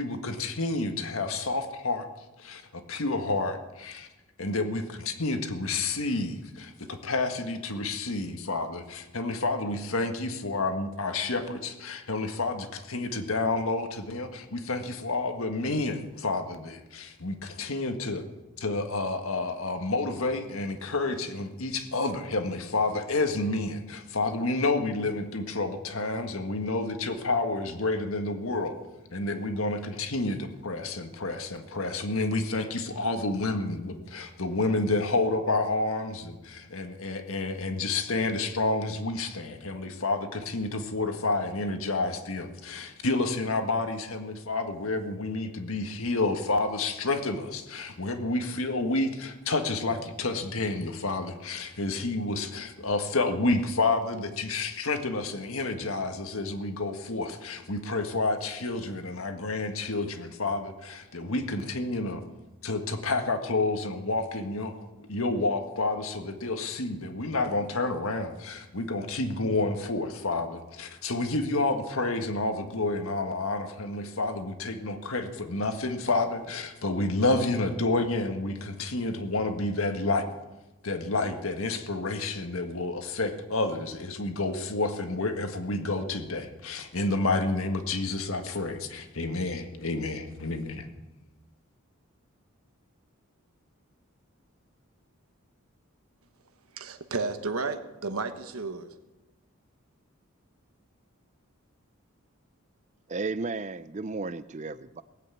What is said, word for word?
we will continue to have soft hearts, a pure heart, and that we continue to receive, the capacity to receive, Father. Heavenly Father, we thank you for our, our shepherds. Heavenly Father, continue to download to them. We thank you for all the men, Father, that we continue to, to uh, uh, uh, motivate and encourage in each other, Heavenly Father, as men. Father, we know we're living through troubled times, and we know that your power is greater than the world, and that we're going to continue to press and press and press. And we thank you for all the women, the, the women that hold up our arms and, and, and, and just stand as strong as we stand. Heavenly Father, continue to fortify and energize them. Heal us in our bodies, Heavenly Father, wherever we need to be healed, Father. Strengthen us. Wherever we feel weak, touch us like you touched Daniel, Father, as he was uh, felt weak, Father, that you strengthen us and energize us as we go forth. We pray for our children and our grandchildren, Father, that we continue to, to, to pack our clothes and walk in your your walk, Father, so that they'll see that we're not going to turn around. We're going to keep going forth, Father. So we give you all the praise and all the glory and all the honor, Heavenly Father. We take no credit for nothing, Father, but we love you and adore you, and we continue to want to be that light, that light, that inspiration that will affect others as we go forth and wherever we go today. In the mighty name of Jesus, I pray. Amen, amen, and amen. Pastor Wright, the mic is yours. Amen. Good morning to everybody.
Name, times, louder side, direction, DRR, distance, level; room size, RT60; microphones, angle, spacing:
voice 1, 0.0-2.1 2.4-4.1 4.4-18.2 18.6-28.8 29.1-62.2 62.6-64.7 65.1-80.3 80.8-90.9, left 2 dB, 75° left, 6 dB, 1.6 m, -29 dB
voice 2, 96.7-98.9, right 3 dB, 85° right, 9 dB, 1.3 m, -32 dB
voice 3, 103.1-105.0, right 3 dB, 35° right, 15 dB, 0.5 m, -33 dB
18.5 x 8.4 x 8.4 m, 1.0 s
head